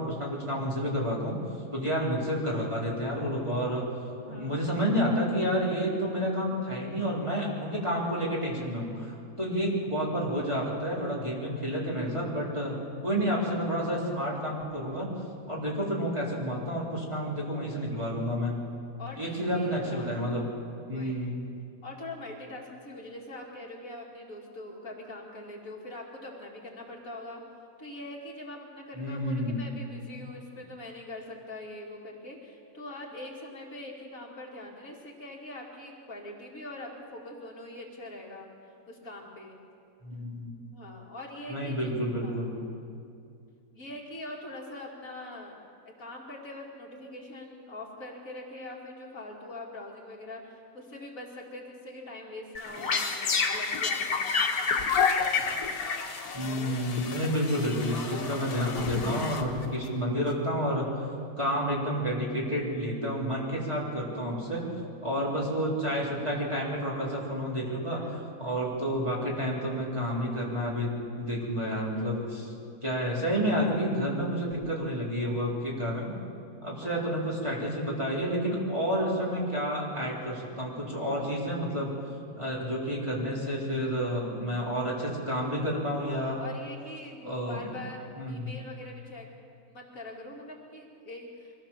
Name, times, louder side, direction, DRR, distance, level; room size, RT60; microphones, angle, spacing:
voice 1, 0.0-1.4 1.7-3.8 4.3-12.8 13.0-15.1 15.5-18.6 19.2-20.5 20.9-21.4 29.0-29.6 40.0-40.5 41.5-42.5 56.3-61.1 61.4-64.6 65.0-68.0 68.4-72.5 72.8-76.1 76.6-81.9 82.4-86.4 87.2-87.7 88.2-88.5, equal, 20° right, -5 dB, 3.6 m, -30 dB
voice 2, 4.3-4.7 19.0-20.3 20.9-21.3 21.8-27.4 27.8-39.6 40.7-42.5 43.7-54.3 57.6-57.9 67.9-68.1 71.9-72.4 76.8-77.2 86.0-89.3 89.7-91.6, left 1 dB, 65° left, -2 dB, 3.0 m, -43 dB
Glitched Birds, 52.5-59.9, left 5 dB, 80° left, 1.9 m, -30 dB
23.5 x 15.5 x 7.2 m, 2.4 s
omnidirectional pair, 1.6 m